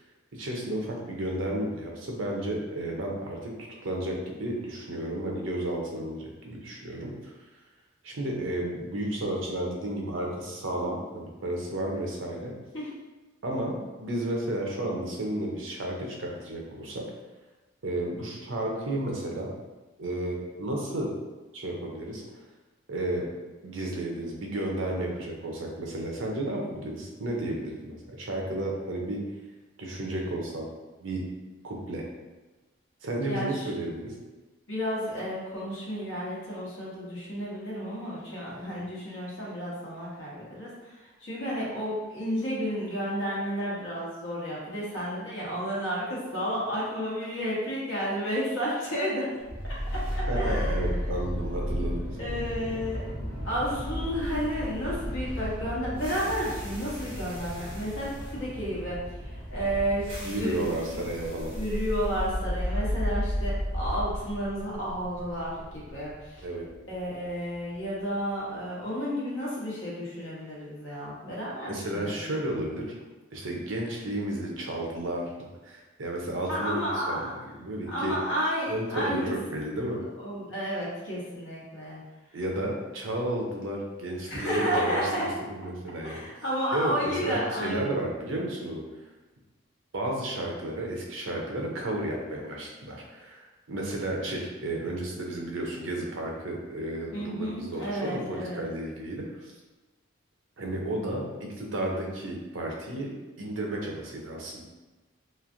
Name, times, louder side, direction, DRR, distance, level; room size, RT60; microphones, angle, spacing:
voice 1, 0.3-3.5 3.8-7.3 8.0-12.5 13.4-17.0 17.8-19.5 20.0-21.1 21.5-22.2 22.9-23.3 23.6-29.2 29.8-30.7 31.0-31.2 31.6-32.0 33.0-34.1 38.7-38.8 50.2-52.0 60.2-61.5 66.4-66.7 71.7-72.8 73.3-78.2 78.7-80.0 82.3-86.2 86.7-88.8 89.9-99.5 100.6-101.2 101.6-103.1 103.4-104.6, right 1 dB, 75° right, -1 dB, 0.6 m, -32 dB
voice 2, 33.3-33.7 34.7-49.3 49.6-51.0 52.2-53.1 53.4-61.0 61.5-66.4 66.9-72.1 76.5-77.3 77.9-79.4 80.2-82.0 84.3-85.3 86.0-88.0 97.1-98.6, equal, 75° left, -6 dB, 1.1 m, -32 dB
sound 1, 49.5-67.6, equal, 25° right, 1.1 m, -33 dB
3.1 x 2.4 x 2.5 m, 1.2 s
head